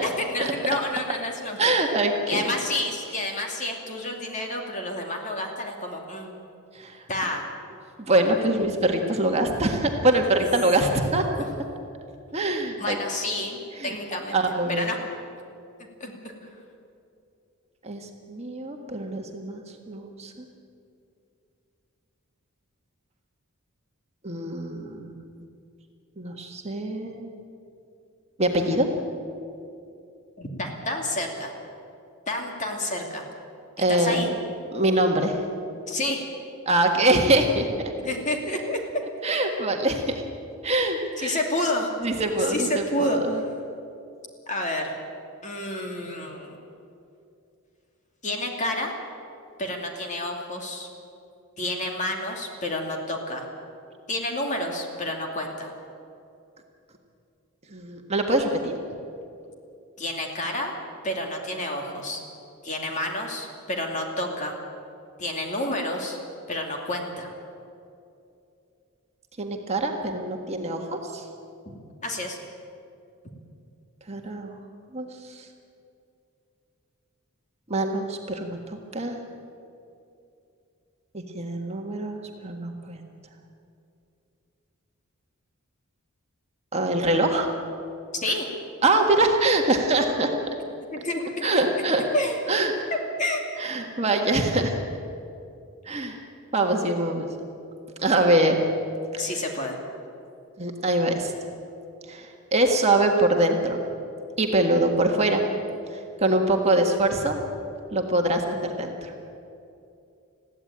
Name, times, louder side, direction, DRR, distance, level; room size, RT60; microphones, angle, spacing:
voice 1, 0.0-1.6 2.3-6.3 7.1-7.4 11.4-11.5 12.8-15.1 16.0-16.1 30.4-31.5 32.3-33.3 33.9-34.3 35.9-36.2 38.0-38.8 41.2-41.9 42.3-43.2 44.5-45.0 45.4-46.6 48.2-48.9 49.6-50.9 51.6-53.5 54.1-55.7 60.0-60.7 61.0-62.2 62.6-64.6 65.2-66.2 66.5-67.3 71.6-71.7 72.0-72.4 88.1-88.5 90.9-91.6 92.1-92.4 93.2-93.4 99.2-99.8, left 1 dB, 35° left, 2 dB, 2.7 m, -29 dB
voice 2, 1.6-2.5 6.7-7.0 8.0-11.3 12.3-13.0 13.8-14.0 14.3-15.0 17.8-18.0 18.3-19.6 19.9-20.4 24.2-25.0 26.2-27.3 28.4-28.9 33.8-34.3 34.7-35.4 36.6-37.9 39.2-40.2 40.6-41.4 42.0-43.4 57.7-58.7 69.4-71.2 74.1-74.6 74.9-75.4 77.7-78.6 78.9-79.2 81.1-83.0 86.7-87.5 88.8-90.3 91.4-92.0 92.5-92.7 93.6-94.7 95.8-96.2 96.5-97.3 98.0-98.6 99.1-99.3 100.6-101.3 102.1-103.8 104.4-105.4 105.9-107.4 107.9-109.1, right 1 dB, 30° right, 3 dB, 1.7 m, -24 dB
21.5 x 15.5 x 8.9 m, 2.6 s
head